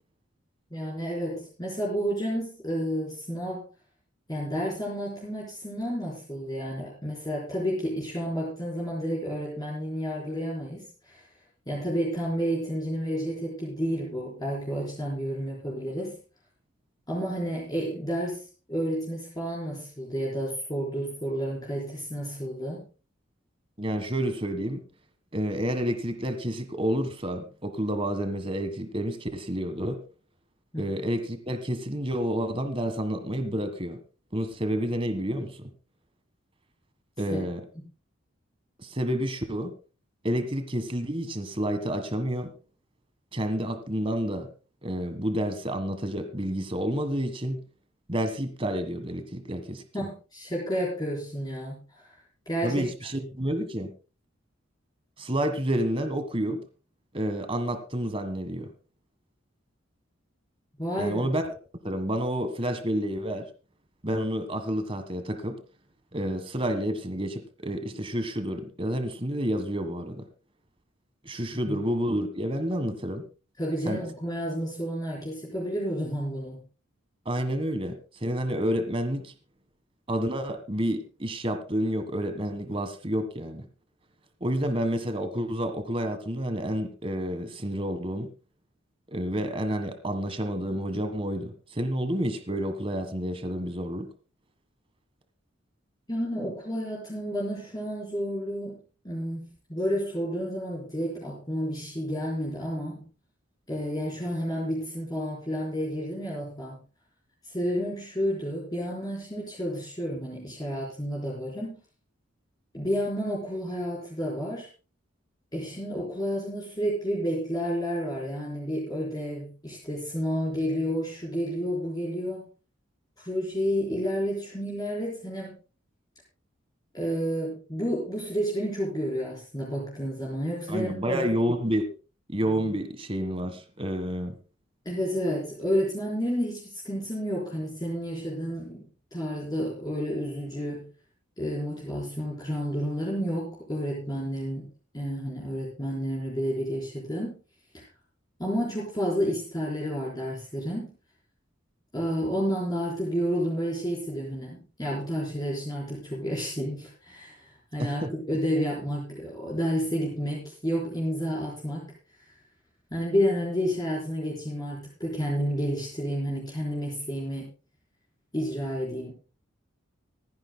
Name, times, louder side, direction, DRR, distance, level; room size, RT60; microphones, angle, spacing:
voice 1, 0.7-3.7 4.3-11.2 11.7-16.2 17.1-22.8 30.7-30.9 37.3-37.4 49.9-52.2 52.5-52.8 53.2-53.3 60.8-61.3 71.5-71.8 73.6-76.6 96.1-98.8 99.0-103.1 103.7-106.8 107.4-111.8 112.7-114.7 115.5-122.5 123.2-125.6 126.9-131.2 134.8-140.9 141.4-144.7 144.9-147.4 147.7-147.8 148.4-150.9 151.9-161.9 162.9-167.4 168.3-169.1, equal, 20° left, -5 dB, 4.3 m, -30 dB
voice 2, 23.8-24.8 25.3-30.0 30.8-34.0 34.3-35.7 37.2-37.6 38.8-39.7 40.2-42.5 43.3-44.5 44.8-47.6 48.1-49.8 52.6-53.9 55.2-56.6 57.1-58.7 61.0-61.4 61.8-63.4 64.0-65.6 66.1-70.3 71.2-73.2 73.8-74.0 77.2-78.0 78.2-79.3 80.1-83.6 84.4-88.3 89.1-94.1 130.7-131.9 132.3-134.4 157.8-158.1, equal, 25° right, 8 dB, 1.5 m, -29 dB
25.5 x 10.5 x 2.2 m, 0.34 s
head